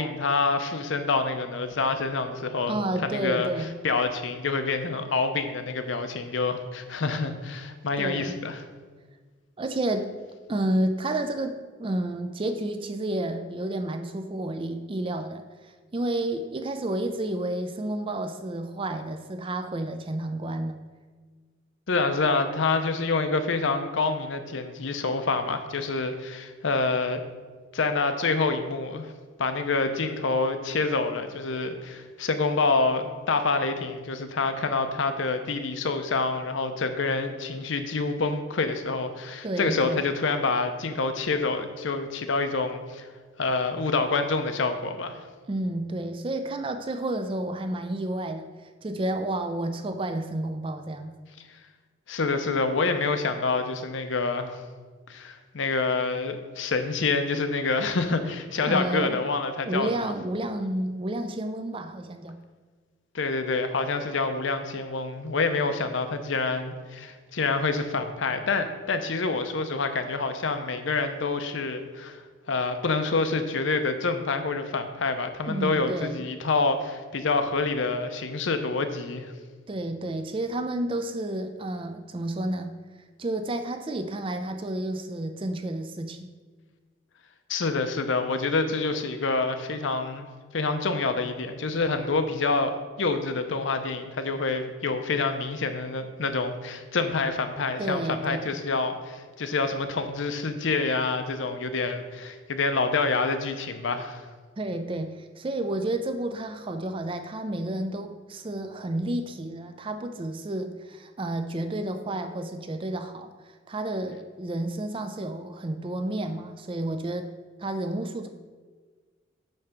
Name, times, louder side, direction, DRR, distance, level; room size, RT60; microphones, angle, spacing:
voice 1, 0.0-3.5 3.8-8.6 21.9-27.2 27.7-29.1 29.4-43.1 43.4-45.2 52.1-54.6 55.1-59.9 63.1-72.2 72.5-79.3 87.5-90.3 90.5-104.2, left 3 dB, 60° left, 8 dB, 0.6 m, -27 dB
voice 2, 2.7-3.8 8.0-8.4 9.6-10.2 10.5-15.5 15.9-20.8 39.4-40.0 45.5-48.5 48.8-51.1 58.6-59.2 59.6-62.4 75.5-76.2 79.7-82.8 83.2-86.3 97.8-98.6 104.6-113.3 113.7-117.3 117.6-118.3, right 1 dB, 25° right, 7 dB, 0.3 m, -30 dB
8.6 x 3.3 x 5.9 m, 1.5 s
head